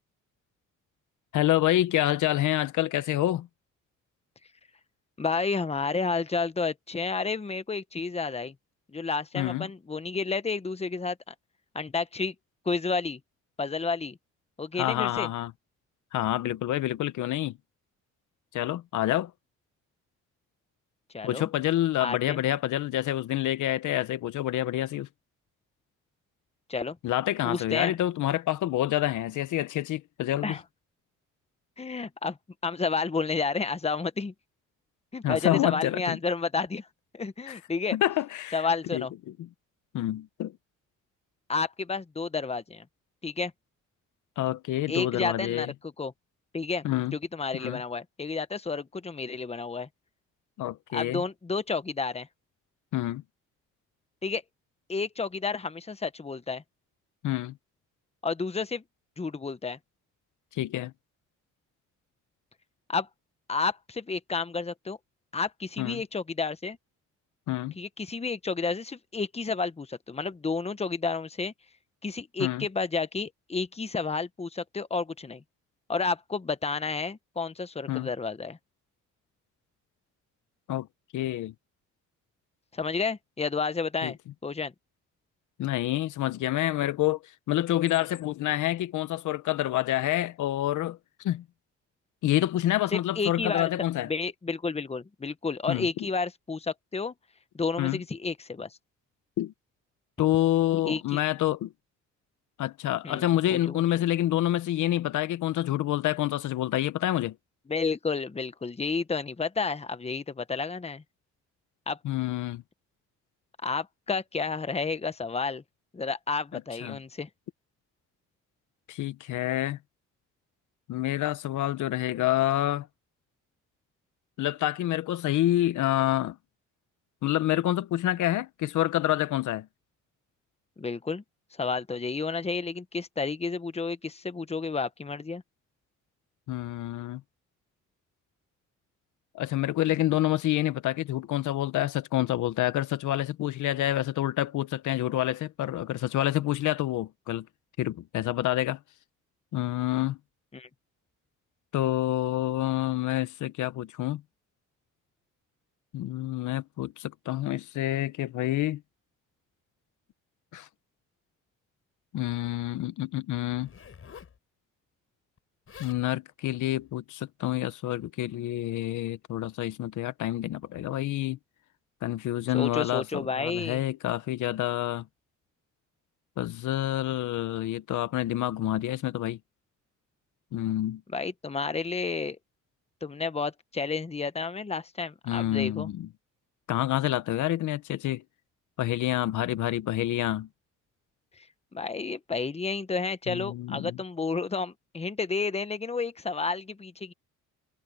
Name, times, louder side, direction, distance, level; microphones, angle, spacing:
voice 1, 1.3-3.5 9.3-9.7 14.8-15.5 16.1-17.6 18.5-19.3 21.2-25.1 27.0-30.6 35.2-36.2 37.5-37.6 37.9-38.7 38.9-39.1 39.4-39.5 39.9-40.5 44.4-45.7 46.8-47.1 47.5-47.8 50.6-51.2 52.9-53.2 57.2-57.5 60.5-60.9 65.8-66.0 67.5-67.7 72.4-72.7 77.9-78.1 80.7-80.9 81.1-81.5 84.0-84.1 85.6-87.2 87.5-91.4 92.2-94.1 95.7-95.9 97.8-98.0 99.4-99.5 100.2-101.7 102.6-107.3 112.0-112.6 116.5-117.0 118.9-119.8 120.9-122.9 124.4-126.4 127.2-129.7 136.5-137.2 139.3-147.5 147.8-148.8 149.5-150.2 151.7-154.2 155.9-158.8 160.5-160.7 162.1-163.7 165.8-171.4 172.0-175.1 176.4-179.4 180.5-181.0 185.3-186.1 186.7-188.2 188.8-190.5 193.3-194.0, left 14 dB, 80° left, 1.1 m, -28 dB
voice 2, 5.2-8.5 8.9-11.3 11.7-12.3 12.6-13.2 13.6-14.2 14.6-15.3 21.1-21.5 22.0-22.4 26.7-27.0 27.4-28.0 30.4-30.6 31.8-32.4 32.6-34.3 35.1-36.9 37.1-38.0 38.5-39.1 41.5-42.8 43.2-43.5 44.9-46.1 46.5-46.8 47.1-49.9 50.9-52.3 54.2-54.4 54.9-56.6 58.2-58.8 59.2-59.8 62.9-63.1 63.5-65.0 65.3-66.8 67.8-71.5 72.0-75.4 75.9-78.6 82.7-84.2 84.4-84.7 92.9-93.7 94.0-97.1 97.5-98.7 100.8-101.2 103.0-103.2 103.5-103.8 107.7-111.0 111.9-112.0 113.6-115.6 115.9-117.3 130.8-131.2 131.6-135.4 150.5-150.7 172.5-173.8 181.1-182.4 183.0-185.9 191.7-197.1, left 4 dB, 20° left, 1.2 m, -31 dB
Zipper (clothing), 163.5-164.4 165.4-165.5 165.7-166.0 166.7-167.0, left 7 dB, 45° left, 4.9 m, -49 dB
cardioid pair, 90°, 30 cm